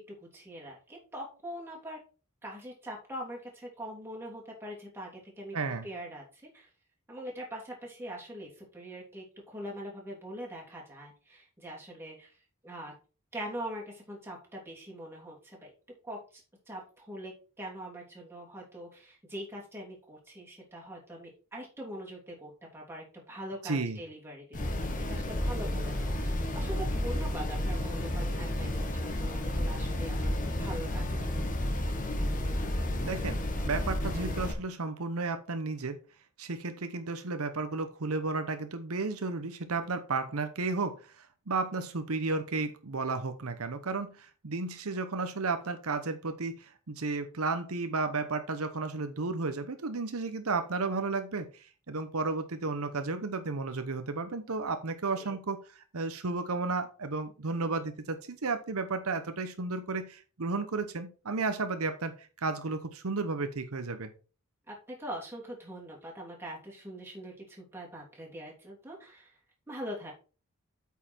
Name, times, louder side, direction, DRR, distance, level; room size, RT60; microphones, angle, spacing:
voice 1, 0.0-2.0 2.4-5.6 5.8-6.7 7.1-12.3 12.6-12.9 13.3-15.7 16.0-17.3 17.6-31.7 55.2-55.4 64.7-69.3 69.7-70.1, equal, 10° right, -3 dB, 3.0 m, -43 dB
voice 2, 5.5-5.9 23.6-24.0 33.0-36.0 36.4-64.1, right 3 dB, 80° right, 9 dB, 0.9 m, -33 dB
sound 1, 24.5-34.5, left 1 dB, 35° left, 1.3 m, -31 dB
8.5 x 5.7 x 4.4 m, 0.36 s
head